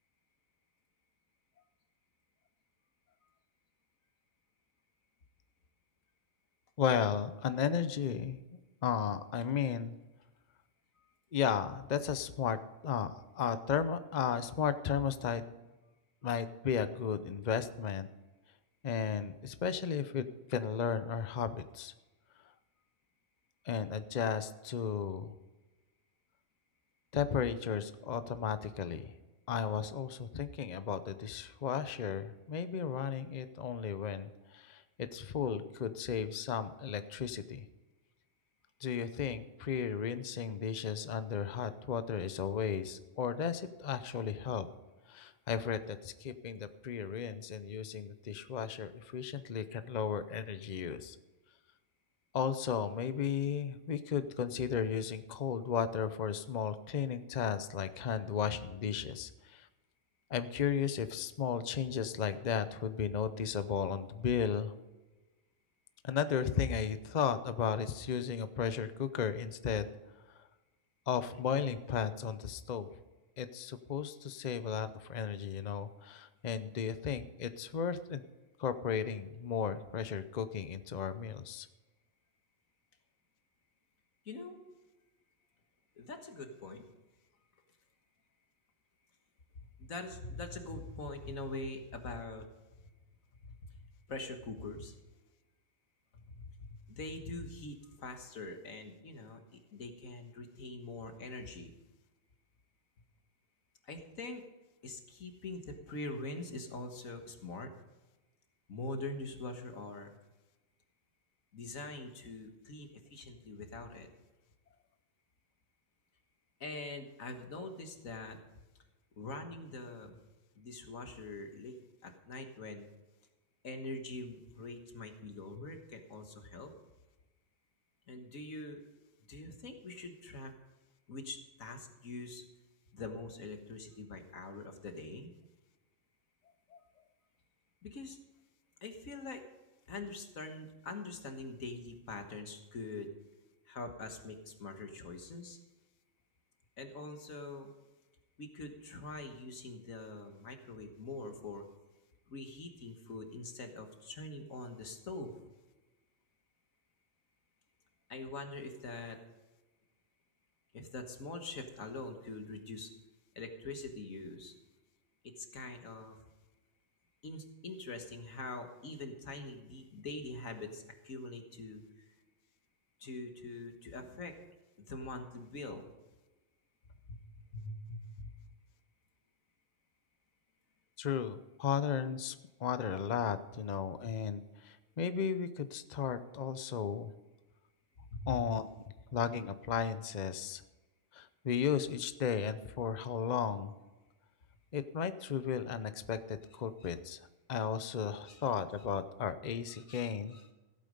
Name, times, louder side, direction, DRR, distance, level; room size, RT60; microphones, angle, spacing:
voice 1, 6.8-9.9 11.3-15.4 16.2-18.1 18.8-20.2 20.5-21.9 22.4-22.5 23.6-25.3 27.1-29.1 29.5-37.7 38.8-44.7 45.1-51.2 52.3-59.7 60.3-64.7 66.0-69.9 70.3-70.4 71.1-72.9 73.4-78.2 78.6-81.7 136.7-136.8 181.0-187.1 188.3-188.7 189.1-190.6 191.1-193.7 194.7-197.2 197.5-200.5, left 7 dB, 45° left, 12 dB, 0.6 m, -34 dB
voice 2, 84.3-84.6 86.0-86.9 89.8-92.5 93.4-93.6 94.1-95.0 96.1-99.4 99.7-101.8 103.8-104.4 104.8-107.7 108.7-110.2 111.5-114.1 116.6-118.4 119.2-120.2 120.6-121.8 122.0-122.8 123.6-126.7 128.1-128.8 129.3-130.5 131.1-132.5 132.9-135.3 137.8-138.2 138.8-139.4 139.9-143.1 143.7-145.6 146.8-147.7 148.4-151.7 152.3-155.5 158.1-159.2 160.7-162.9 163.4-164.5 165.2-166.2 167.2-172.1 173.0-174.4 174.8-175.9 177.1-178.3 188.1-188.4 198.3-198.4 199.7-200.5, left 2 dB, 85° left, 6 dB, 1.9 m, -44 dB
15.5 x 8.6 x 5.2 m, 1.1 s
omnidirectional pair, 1.4 m